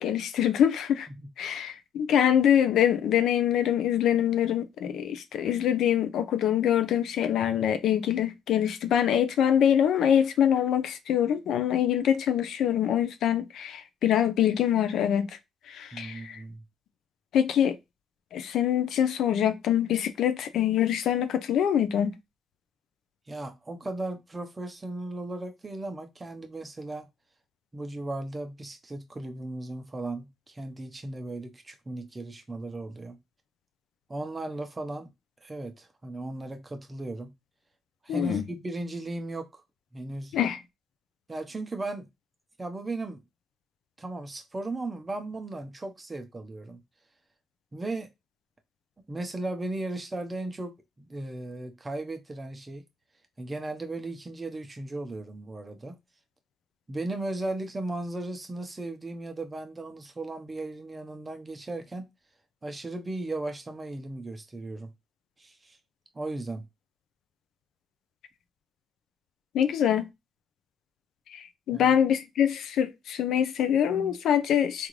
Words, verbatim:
geliştirdim. Kendi de- deneyimlerim, izlenimlerim, e, işte izlediğim, okuduğum, gördüğüm şeylerle ilgili gelişti. Ben eğitmen değilim ama eğitmen olmak istiyorum. Onunla ilgili de çalışıyorum. O yüzden biraz bilgim var, evet. Hmm. Peki senin için soracaktım. Bisiklet e, yarışlarına katılıyor muydun? Ya o kadar profesyonel olarak değil ama kendi mesela bu civarda bisiklet kulübümüzün falan kendi içinde böyle küçük minik yarışmaları oluyor. Onlarla falan evet hani onlara katılıyorum. Henüz Hmm. bir birinciliğim yok. Henüz. Eh, Ya çünkü ben ya bu benim tamam sporum ama ben bundan çok zevk alıyorum. Ve mesela beni yarışlarda en çok e, kaybettiren şey genelde böyle ikinci ya da üçüncü oluyorum bu arada. Benim özellikle manzarasını sevdiğim ya da bende anısı olan bir yerin yanından geçerken aşırı bir yavaşlama eğilimi gösteriyorum. O yüzden. ne güzel. Yani Ben bisiklet sür- sürmeyi seviyorum ama sadece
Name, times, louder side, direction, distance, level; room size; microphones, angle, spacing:
voice 1, 0.0-1.1 1.4-15.3 15.7-16.4 17.3-17.8 18.3-22.1 38.1-38.4 40.3-40.6 69.5-70.1 71.3-74.9, left 9 dB, 75° left, 0.4 m, -24 dB
voice 2, 15.9-16.6 23.3-27.1 27.7-33.2 34.1-35.1 35.4-37.3 38.0-39.6 39.9-40.4 41.3-42.1 42.6-43.2 44.0-46.8 47.7-48.1 49.1-52.8 53.4-56.0 56.9-62.1 62.6-64.9 65.4-65.8 66.1-66.7 71.7-72.0, right 2 dB, 25° right, 0.7 m, -36 dB
3.6 x 2.5 x 3.1 m
cardioid pair, 90°, 0 cm